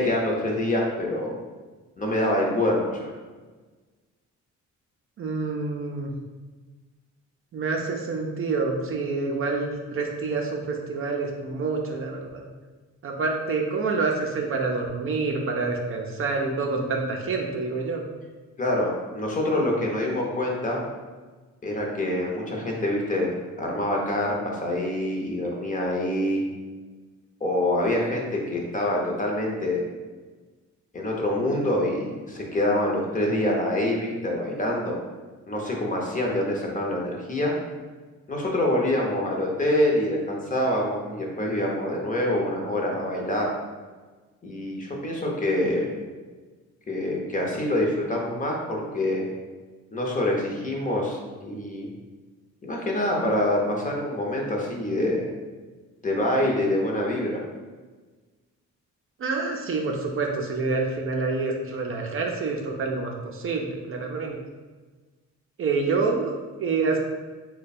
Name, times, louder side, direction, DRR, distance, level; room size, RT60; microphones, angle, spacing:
voice 1, 0.0-1.4 2.0-3.1 18.6-20.9 21.6-23.3 23.6-26.4 27.4-29.8 30.9-35.0 35.5-37.5 38.3-43.5 44.4-45.9 46.9-49.2 49.9-51.9 52.6-55.3 56.0-57.4, left 1 dB, 25° left, -1 dB, 0.8 m, -26 dB
voice 2, 5.2-6.1 7.5-12.4 13.0-18.0 59.2-64.4 65.6-66.3 66.6-67.0, right 4 dB, 45° right, 1 dB, 0.5 m, -27 dB
3.1 x 2.2 x 4.1 m, 1.3 s
cardioid pair, 90°, 30 cm